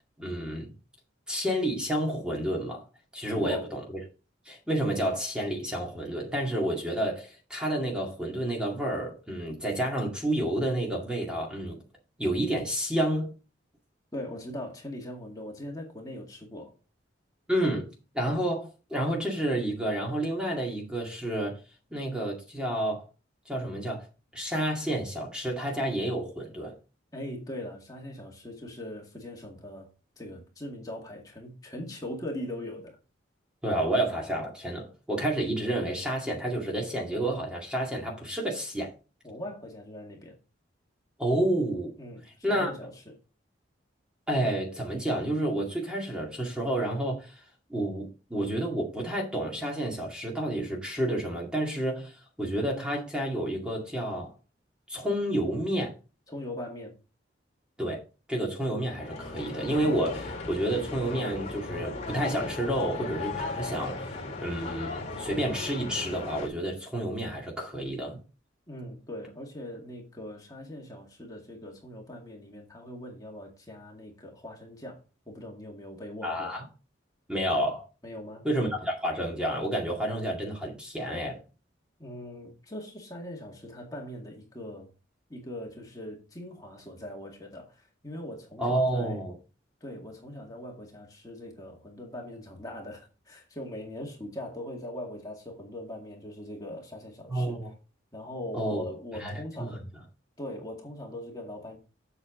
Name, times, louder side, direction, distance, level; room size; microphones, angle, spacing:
voice 1, 0.2-0.7 1.3-2.8 3.1-3.8 4.5-11.8 12.2-13.3 17.5-21.6 21.9-23.1 23.5-24.1 24.3-26.7 33.6-38.9 41.2-41.9 42.4-42.7 44.3-47.4 47.7-54.3 54.9-55.9 57.8-58.0 58.3-68.2 76.2-76.6 77.3-77.8 78.4-81.4 88.6-89.3 97.3-97.7 98.5-98.9 99.2-99.7, right 1 dB, 5° right, 2.1 m, -30 dB
voice 2, 3.2-3.7 14.1-16.7 27.1-29.9 30.2-33.0 39.2-40.4 42.0-43.2 56.3-56.9 68.7-76.5 78.0-78.5 82.0-84.9 85.3-89.2 89.8-97.6 98.1-99.8 100.4-101.8, left 1 dB, 20° left, 2.0 m, -41 dB
sound 1, 58.8-66.5, left 3 dB, 35° left, 2.2 m, -37 dB
8.0 x 7.4 x 3.8 m
head